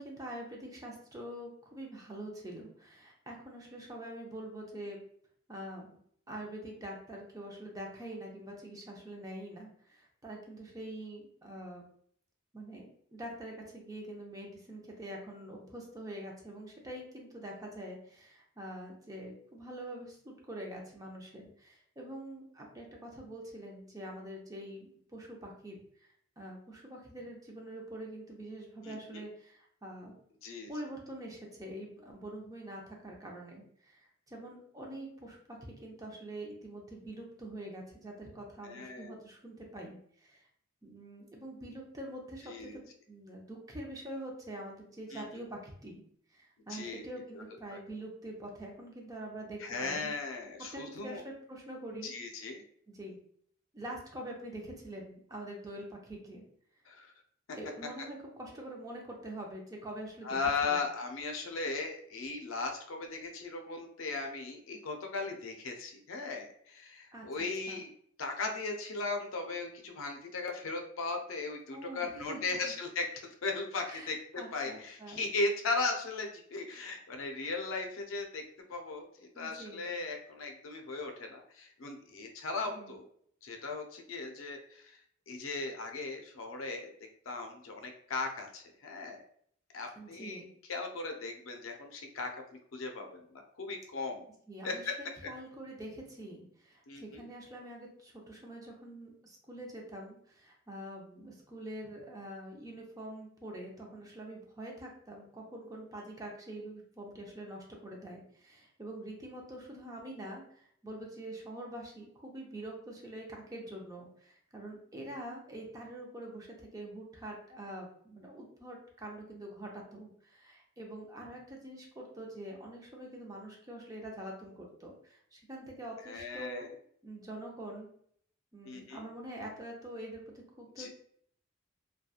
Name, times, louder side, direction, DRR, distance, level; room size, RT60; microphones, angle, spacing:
voice 1, 0.0-5.0 5.5-6.0 6.3-11.9 12.5-26.1 26.4-30.1 30.7-40.4 40.8-46.0 46.3-50.1 50.7-52.1 52.9-53.2 53.7-56.4 57.5-60.4 60.7-60.8 67.1-67.8 71.7-72.7 73.9-75.2 79.3-79.8 82.6-83.0 90.0-90.5 94.5-126.7 127.0-127.9 128.5-130.9, right 1 dB, 20° right, -1 dB, 0.5 m, -45 dB
voice 2, 28.8-29.2 30.4-30.7 38.6-39.1 42.5-42.8 45.1-45.3 46.7-47.0 47.3-47.4 47.7-47.8 49.6-51.2 52.0-52.6 56.9-57.1 60.2-67.9 68.2-73.1 73.4-78.4 78.7-83.1 83.4-85.0 85.3-86.9 87.3-89.2 89.7-90.4 90.7-92.3 92.7-94.2 94.6-94.9 96.9-97.2 126.1-126.7 128.6-129.0 130.8-130.9, left 3 dB, 80° left, 4 dB, 0.5 m, -37 dB
2.7 x 2.2 x 2.3 m, 0.64 s
head